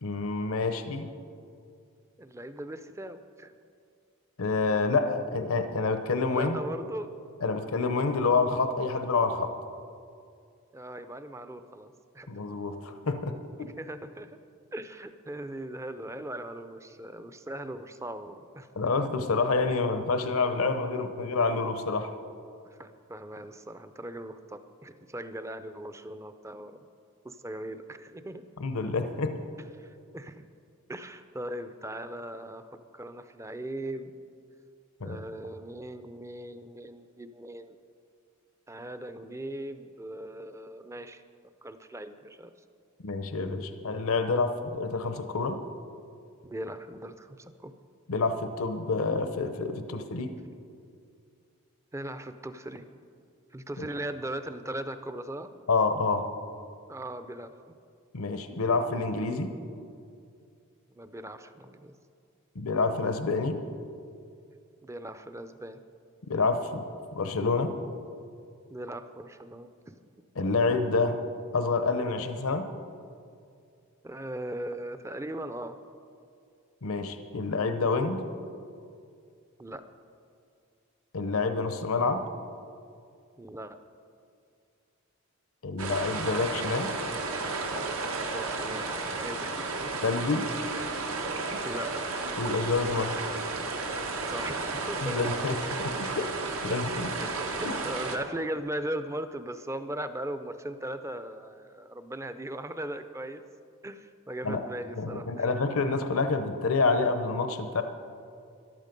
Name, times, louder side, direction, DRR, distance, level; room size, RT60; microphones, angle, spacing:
voice 1, 0.0-1.1 4.4-6.6 7.4-9.5 12.3-13.7 18.8-22.1 28.6-29.4 35.0-35.2 43.0-45.6 48.1-50.4 53.8-53.9 55.7-56.3 58.1-59.5 62.5-63.6 66.3-66.8 67.1-67.7 70.4-71.2 71.5-72.7 76.8-78.2 81.1-82.2 85.6-86.9 90.0-90.5 92.4-93.2 95.0-96.3 96.6-97.1 97.6-97.7 104.4-104.7 105.0-107.8, left 4 dB, 75° left, 8 dB, 0.8 m, -28 dB
voice 2, 2.2-3.6 6.3-7.1 10.7-12.3 13.6-14.4 14.7-18.7 22.6-26.9 27.2-28.4 29.8-30.4 30.9-32.7 32.9-34.1 35.0-37.8 38.7-41.2 41.6-42.5 46.4-47.7 51.9-52.8 53.5-55.5 56.9-57.8 60.9-61.9 64.8-65.8 68.7-70.0 74.0-75.8 79.6-79.8 83.4-83.8 88.3-89.9 91.6-91.9 92.5-92.6 94.2-95.2 97.2-103.4 103.8-105.5, right 1 dB, 15° right, 11 dB, 0.5 m, -39 dB
sound 1, 85.8-98.2, right 3 dB, 75° right, 1.4 m, -33 dB
13.5 x 11.5 x 5.2 m, 2.4 s
head